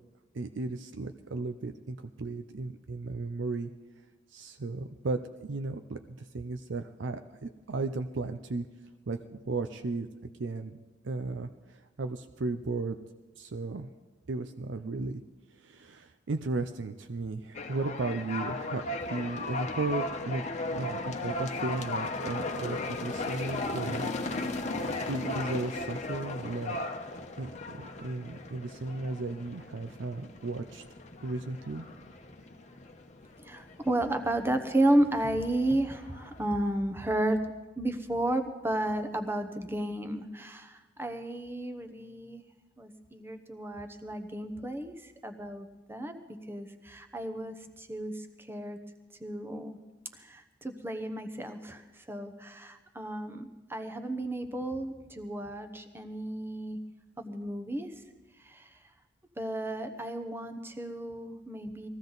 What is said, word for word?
it, it is like a little bit incomplete in in my memory. So but you know, like the thing is that i i, I don't plan to like watch it again. uh I was pretty bored, so it was not really interesting to me. What about you? Have you ever heard like a type of film like that or Disney or it was something like in, in, in the cinemas that you have uh, watched recently? Well, about that film, I um, heard before, but about the game, I really was eager to watch like gameplays about that because I was too scared to to play it myself. So um, I haven't been able to watch any of the movies, but I want to maybe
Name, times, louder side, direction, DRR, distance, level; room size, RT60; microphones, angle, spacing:
voice 1, 0.3-3.7 4.3-8.6 9.1-10.8 11.0-11.5 12.0-13.0 13.4-13.9 14.3-15.2 15.6-20.4 20.7-24.1 24.8-26.8 27.4-30.8 31.2-31.9, right 3 dB, 70° right, 8 dB, 0.6 m, -35 dB
sound 1, 17.5-36.5, left 2 dB, 35° left, 1.0 m, -37 dB
voice 2, 33.4-37.4 37.8-42.4 42.8-46.2 46.5-48.8 49.2-49.8 50.1-56.8 57.2-57.9 58.4-58.7 59.4-61.9, right 1 dB, 10° right, 7 dB, 0.9 m, -32 dB
20.5 x 15.0 x 4.0 m, 1.2 s
head